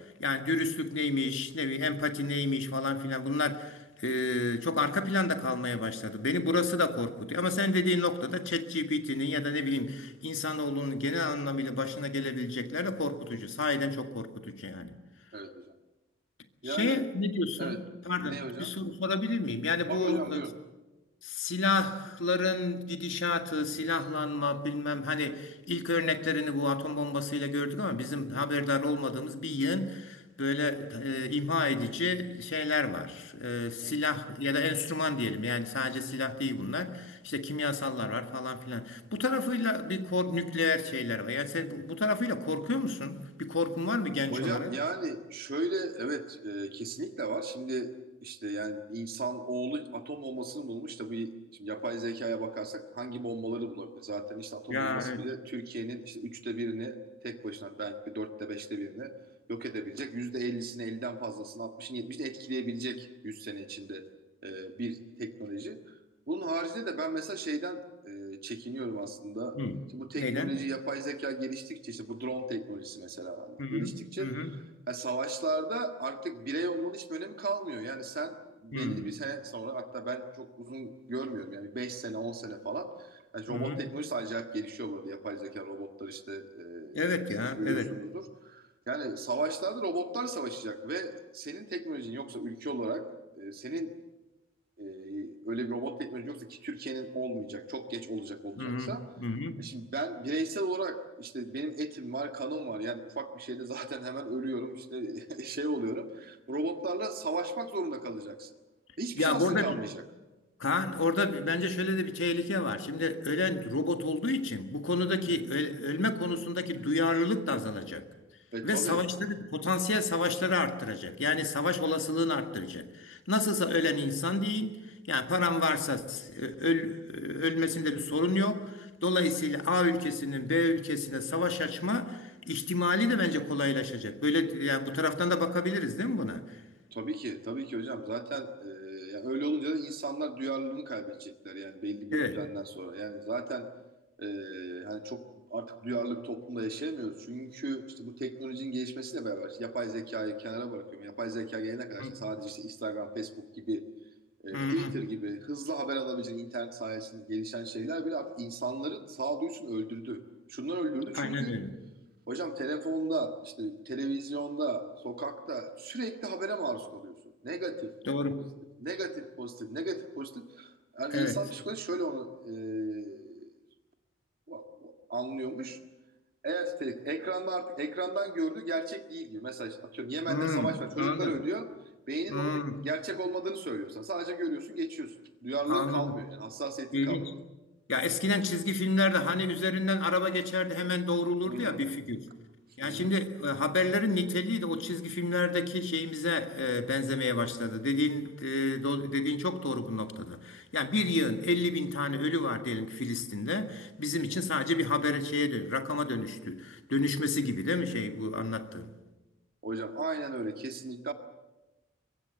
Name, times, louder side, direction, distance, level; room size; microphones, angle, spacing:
voice 1, 0.2-14.9 16.6-20.4 21.2-44.7 54.7-55.2 69.6-69.8 70.2-70.6 73.6-74.5 78.7-79.1 83.5-83.8 86.9-87.9 98.6-99.6 109.2-109.8 110.6-118.0 118.6-124.8 125.1-136.4 142.1-142.4 152.0-152.1 154.5-154.9 161.1-161.7 168.1-168.5 171.1-171.4 180.3-180.7 181.0-181.4 182.3-182.8 185.7-186.2 186.9-187.3 187.9-192.3 192.8-208.9, left 3 dB, 80° left, 1.9 m, -30 dB
voice 2, 15.3-15.7 16.6-17.0 17.6-17.8 18.2-18.7 19.9-20.5 28.2-28.4 33.8-34.0 44.3-47.9 48.2-51.3 51.6-59.1 59.5-64.0 64.4-66.0 66.3-69.6 69.9-78.4 78.6-87.1 87.6-93.1 93.3-93.9 94.8-99.0 99.6-108.5 109.0-110.0 115.2-115.5 118.5-119.0 136.9-143.7 144.2-145.2 145.5-153.8 154.4-160.2 160.5-161.6 162.3-167.2 167.4-167.9 168.8-173.5 174.5-175.8 176.4-181.7 182.1-185.1 185.4-187.2 191.4-191.8 192.8-193.1 204.2-204.5 209.6-211.1, right 2 dB, 50° right, 1.7 m, -35 dB
23.5 x 23.0 x 7.7 m
head